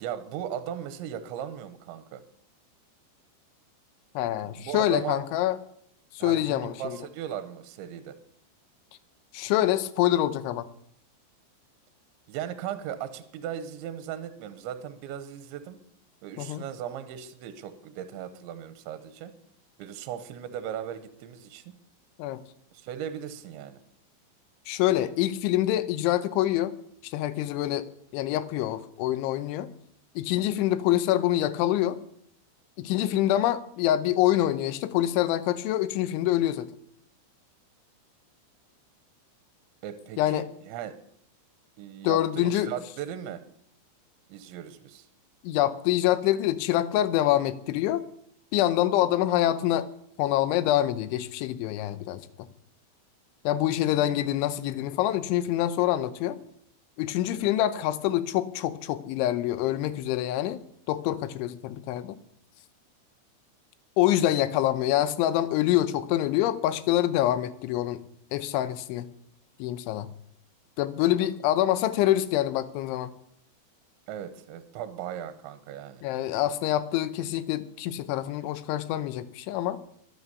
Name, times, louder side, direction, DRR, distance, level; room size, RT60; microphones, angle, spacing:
voice 1, 0.0-2.2 4.6-5.2 6.2-8.1 12.3-15.8 16.2-19.3 19.8-21.6 22.7-23.8 39.8-40.9 41.8-43.4 44.3-45.1 53.9-54.2 64.3-64.4 71.1-71.3 74.1-76.0, right 10 dB, 80° right, 11 dB, 3.3 m, -37 dB
voice 2, 4.2-5.6 6.1-7.0 9.3-10.7 16.4-16.6 22.2-22.4 24.7-26.7 27.0-27.9 28.1-29.7 30.2-32.0 32.8-36.7 40.2-40.4 42.0-42.7 45.4-48.0 48.5-49.9 50.2-52.2 53.4-56.4 57.0-60.6 60.9-62.2 64.0-68.0 68.3-69.1 69.6-70.1 70.8-73.1 76.0-79.8, left 13 dB, 80° left, 15 dB, 3.1 m, -26 dB
22.0 x 9.2 x 6.9 m, 0.68 s
omnidirectional pair, 5.5 m